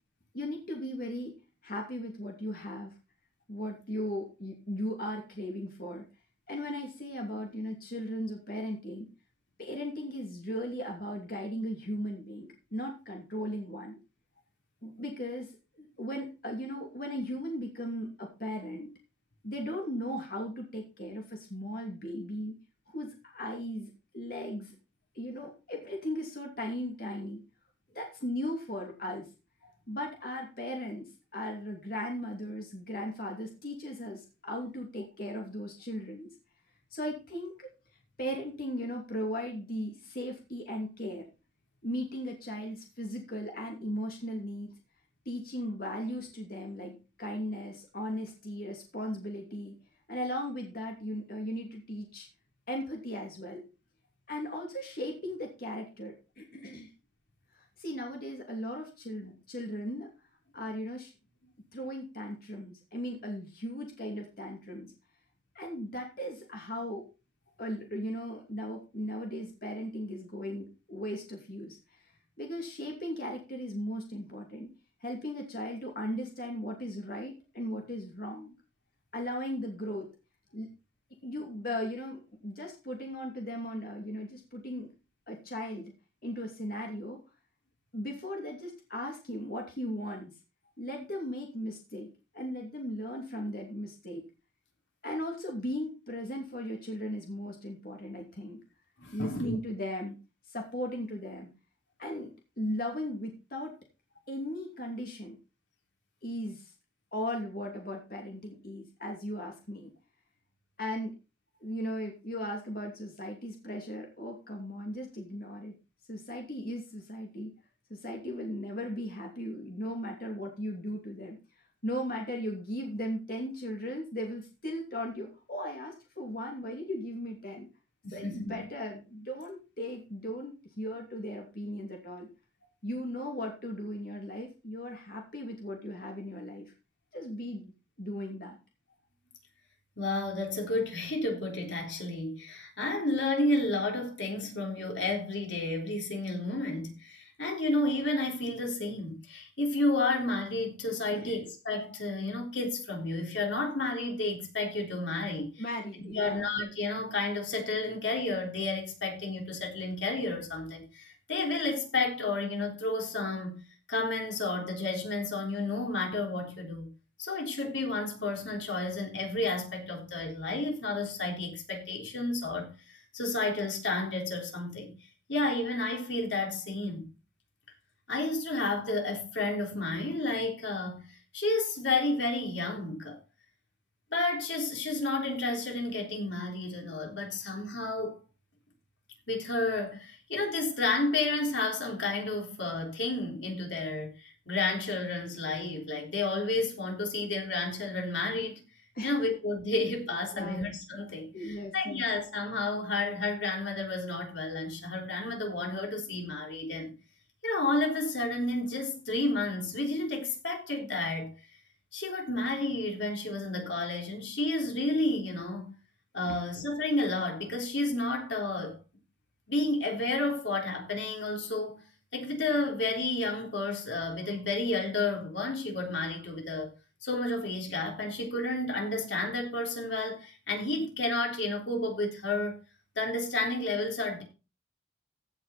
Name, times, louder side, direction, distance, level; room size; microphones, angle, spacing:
voice 1, 0.3-1.3 1.6-2.9 3.5-6.0 6.5-9.1 9.6-14.0 14.8-15.5 15.8-18.9 19.4-22.5 22.9-24.7 25.1-27.4 27.9-29.3 29.9-36.3 36.9-37.7 38.2-41.3 41.8-44.7 45.3-49.7 50.1-52.3 52.7-53.6 54.3-56.9 57.8-60.1 60.5-61.1 61.7-64.9 65.5-67.1 67.6-71.8 72.4-74.7 75.0-78.6 79.1-80.1 80.5-80.7 81.2-84.9 85.3-85.9 86.2-87.2 87.9-90.3 90.8-92.1 92.3-94.3 95.0-98.6 99.1-100.1 100.5-101.5 102.0-103.8 104.3-105.3 106.2-106.7 107.1-109.9 110.8-111.1 111.6-115.7 116.1-117.5 117.9-121.4 121.8-127.7 128.1-132.3 132.8-136.7 137.1-137.7 138.0-138.6 151.1-151.4 155.6-156.4 198.9-199.2 200.3-200.6 201.3-202.0 216.3-216.4, equal, 50° left, 2.7 m, -37 dB
voice 2, 99.0-99.6 128.0-128.6 140.0-155.6 156.0-163.6 163.9-166.9 167.2-175.0 175.3-177.1 178.1-181.1 181.3-183.2 184.1-188.2 189.3-198.6 199.0-207.0 207.4-211.3 211.9-215.8 216.1-218.8 219.5-221.8 222.1-226.7 227.0-232.6 233.0-234.2, left 2 dB, 90° left, 3.6 m, -31 dB
15.5 x 6.6 x 4.2 m
head